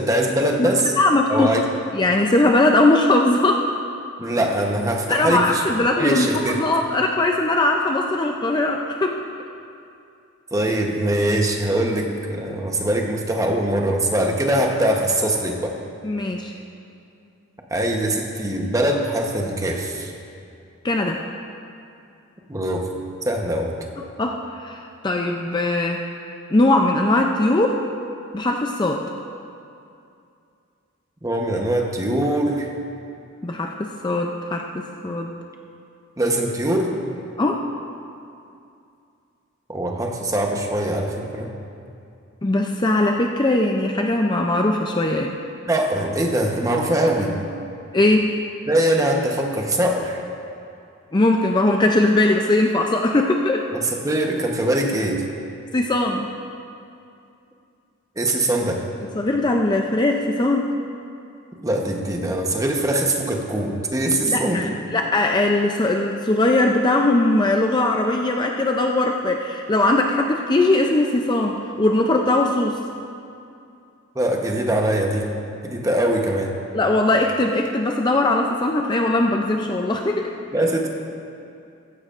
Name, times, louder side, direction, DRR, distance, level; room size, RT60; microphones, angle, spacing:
voice 1, 0.0-0.9 1.3-1.6 4.2-6.6 10.5-15.7 17.7-20.1 22.5-22.9 23.2-23.7 31.2-32.7 36.2-36.9 39.7-41.5 45.7-47.4 48.7-50.2 53.7-55.2 58.2-58.8 61.6-64.8 74.1-75.3 75.6-76.5 80.5-80.9, right 1 dB, 15° right, 1 dB, 0.9 m, -22 dB
voice 2, 0.6-1.5 1.9-3.6 5.1-9.2 16.0-16.5 20.8-21.2 24.2-26.0 26.5-27.8 28.3-29.0 33.4-35.3 37.4-37.6 42.4-45.4 47.9-48.3 51.1-53.7 55.7-56.3 59.2-60.7 64.3-72.8 76.7-80.3, left 2 dB, 20° left, 2 dB, 0.4 m, -20 dB
15.5 x 14.5 x 2.5 m, 2.6 s
head